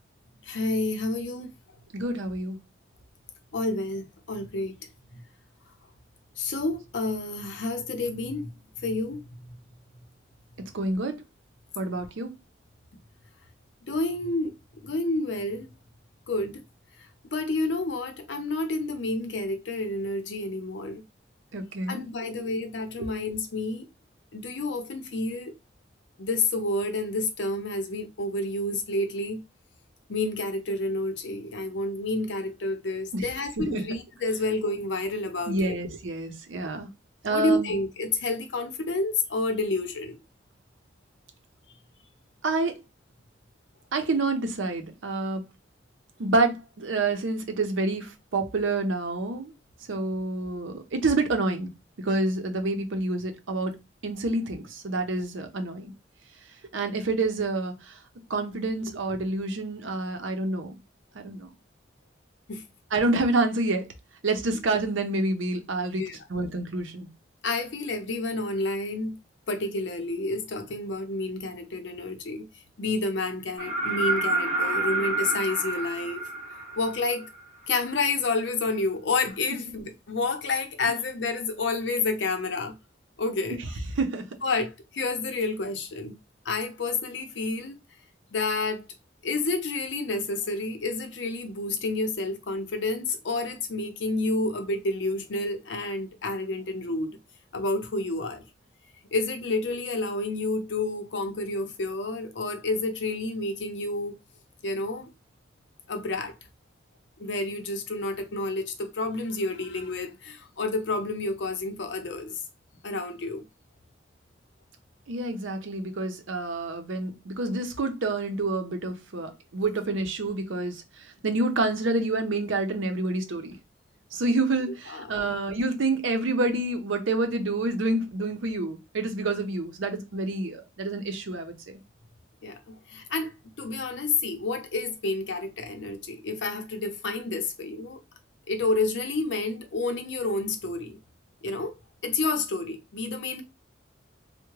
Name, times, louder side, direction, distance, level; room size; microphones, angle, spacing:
voice 1, 0.4-1.5 3.5-4.7 5.1-5.2 6.4-8.5 8.8-9.2 13.9-14.5 14.8-15.7 16.3-16.6 17.0-21.0 21.9-23.9 24.3-25.5 26.2-29.4 30.1-35.8 37.3-40.2 62.5-62.6 66.0-66.5 67.4-69.2 69.5-72.5 72.8-76.2 76.8-77.3 77.6-82.8 83.2-83.6 84.4-86.2 86.4-87.8 88.3-88.9 89.2-97.2 97.5-98.4 99.1-104.2 104.6-105.1 105.9-106.3 107.2-112.4 112.8-113.4 124.7-125.3 132.4-133.3 133.6-138.0 138.5-141.0 141.4-141.8 142.0-143.4, left 2 dB, 75° left, 0.6 m, -29 dB
voice 2, 1.9-2.6 10.7-11.2 11.8-12.3 21.5-22.0 22.4-22.5 33.1-33.2 33.6-33.8 35.5-36.9 37.2-37.7 42.4-42.7 43.9-45.4 46.2-49.5 49.9-51.7 52.1-53.7 54.0-55.9 56.7-57.7 58.3-60.7 61.2-61.5 62.9-63.8 64.2-66.0 66.3-67.1 84.0-84.2 115.1-120.8 121.2-123.6 124.1-131.8, right 2 dB, 90° right, 0.6 m, -28 dB
sound 1, 73.6-77.4 79.3-79.4, right 2 dB, 40° right, 1.2 m, -28 dB
3.4 x 2.2 x 3.1 m
head